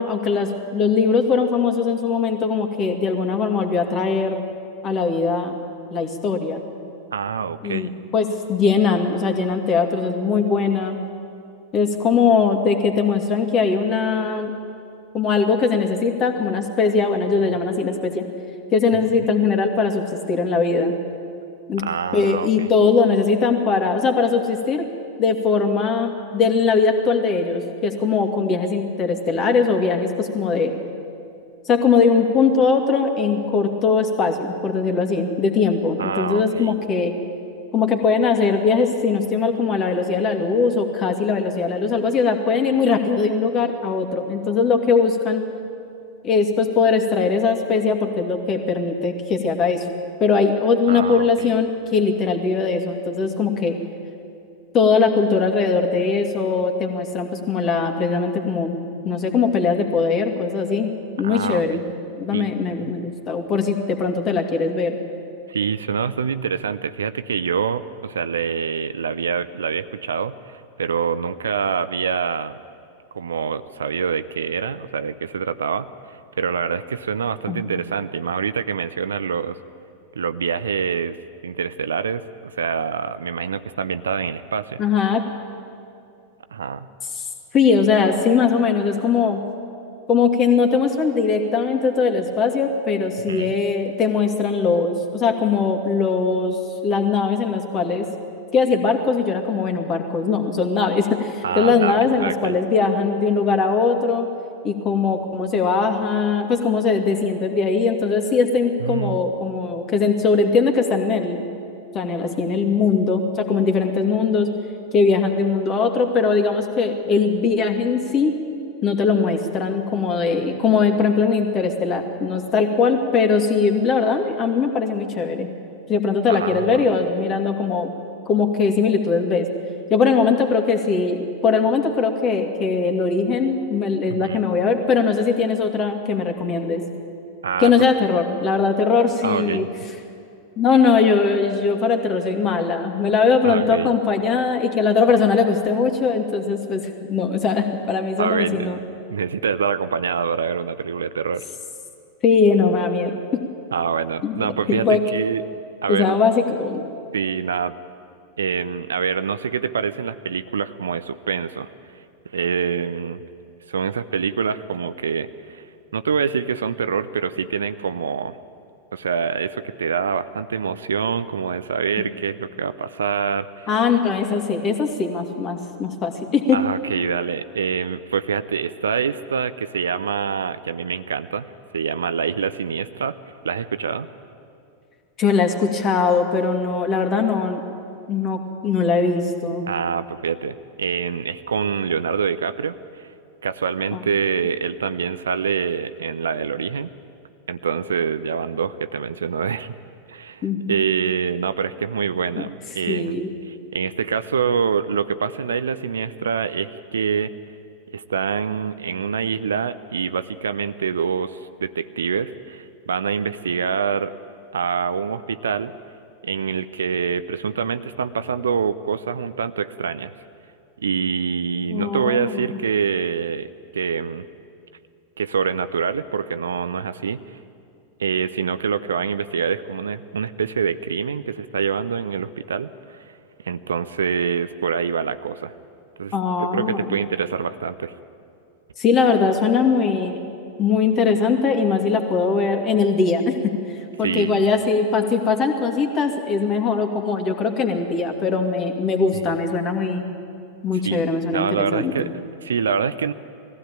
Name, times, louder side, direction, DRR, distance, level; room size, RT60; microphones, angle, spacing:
voice 1, 0.0-4.4 4.8-5.6 5.9-6.6 7.6-11.0 11.7-14.5 15.1-18.2 18.7-20.9 21.7-21.8 22.1-24.9 25.2-30.7 31.7-37.1 37.7-45.4 46.2-49.8 50.2-53.7 54.7-58.8 59.0-60.9 61.2-61.8 62.1-65.0 77.5-77.7 84.8-85.2 87.2-87.3 87.5-89.4 90.1-96.6 96.8-98.1 98.5-104.3 104.6-111.4 111.9-114.5 114.9-118.3 118.8-125.5 125.9-127.9 128.3-129.5 129.9-136.8 137.6-139.6 140.6-146.8 147.1-148.8 152.2-153.4 154.2-154.4 154.7-155.0 155.9-156.8 173.7-176.6 185.2-187.6 188.1-189.7 193.9-194.0 200.4-200.8 202.9-203.3 221.7-222.4 236.1-236.9 238.8-240.2 240.6-243.5 244.0-250.0 250.6-252.1, left 5 dB, 30° left, 5 dB, 2.3 m, -20 dB
voice 2, 7.1-7.9 17.4-17.6 21.8-22.7 36.0-36.7 50.9-51.5 61.2-61.8 62.3-62.5 62.8-62.9 65.5-72.6 73.1-79.6 80.2-81.2 81.4-84.8 86.5-86.9 93.3-93.5 101.4-102.5 108.8-109.2 126.3-126.9 134.1-134.4 137.4-137.7 139.2-139.7 143.4-143.9 148.2-148.8 149.1-151.4 153.7-155.5 155.8-156.2 157.1-157.7 158.4-161.7 162.3-163.2 163.7-165.7 165.9-168.4 168.9-173.7 176.5-183.2 183.4-184.1 189.7-193.1 193.4-196.9 197.5-199.8 200.1-203.2 203.5-207.3 207.9-214.1 214.5-215.7 216.2-220.1 220.8-224.3 225.2-227.4 228.0-233.1 233.4-235.5 236.0-236.1 236.4-237.9 244.0-244.4 249.1-249.3 250.8-253.1, right 6 dB, 70° right, 15 dB, 0.5 m, -25 dB
20.5 x 15.5 x 8.9 m, 2.5 s
figure-of-eight pair, 90°, 0 cm